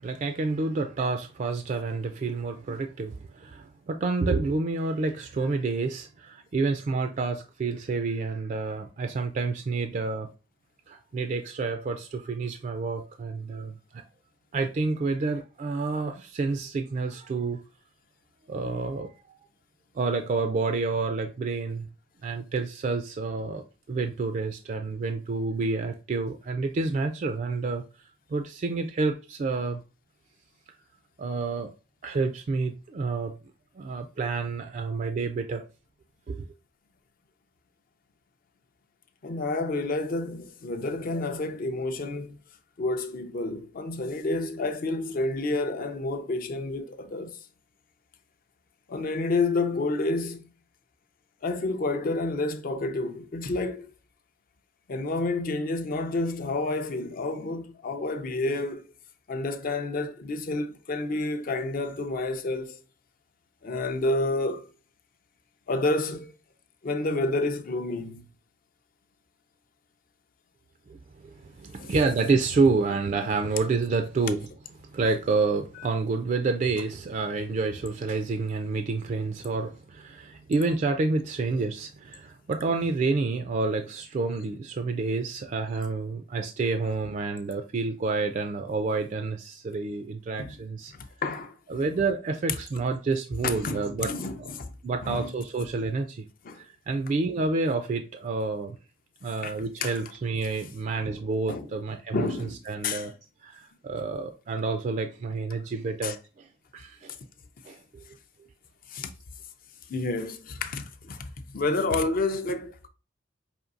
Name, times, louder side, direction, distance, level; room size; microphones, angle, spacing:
voice 1, 0.0-10.3 10.9-14.0 14.5-17.6 18.5-19.1 19.9-21.9 22.2-27.8 28.3-29.8 31.2-31.7 32.0-33.3 33.8-35.6 36.3-36.4 70.9-74.5 74.8-90.9 91.7-94.1 94.4-94.5 94.8-96.3 96.6-98.8 99.2-103.1 103.4-107.1 107.6-108.0, right 3 dB, 40° right, 0.3 m, -29 dB
voice 2, 39.2-42.4 42.8-47.4 48.9-50.5 51.4-53.9 54.9-58.9 59.3-62.8 63.6-64.7 65.7-66.3 66.8-68.3 71.8-71.9 90.4-90.6 91.0-91.5 93.4-94.7 95.0-95.3 96.5-96.6 99.4-99.5 99.8-100.0 101.5-101.7 102.1-103.1 106.0-106.2 108.9-109.1 109.9-112.9, left 2 dB, 45° left, 0.5 m, -29 dB
5.1 x 2.6 x 2.5 m
head